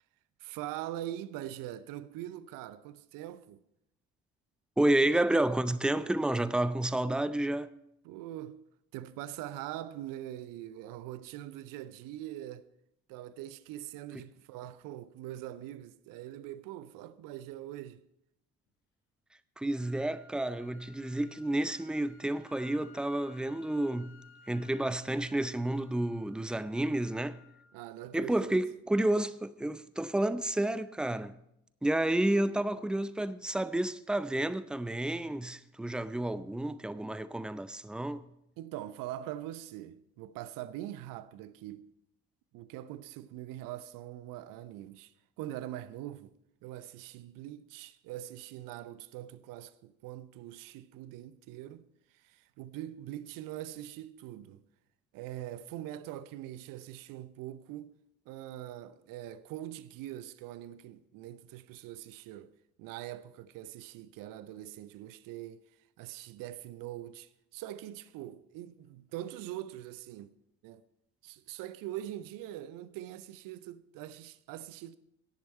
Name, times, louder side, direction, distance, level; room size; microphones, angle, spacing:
voice 1, 0.4-3.6 8.0-8.6 8.9-12.7 13.1-18.0 27.7-28.6 38.6-41.9 42.5-46.3 46.6-54.6 55.1-57.9 58.3-62.5 62.8-65.6 66.0-70.3 70.6-70.8 71.2-75.0, right 13 dB, 55° right, 0.7 m, -43 dB
voice 2, 4.8-7.7 19.6-27.4 28.1-31.4 31.8-38.3, right 1 dB, ahead, 0.3 m, -30 dB
sound 1, 19.8-27.8, left 4 dB, 70° left, 1.9 m, -59 dB
13.0 x 10.5 x 4.3 m
figure-of-eight pair, 45°, 40 cm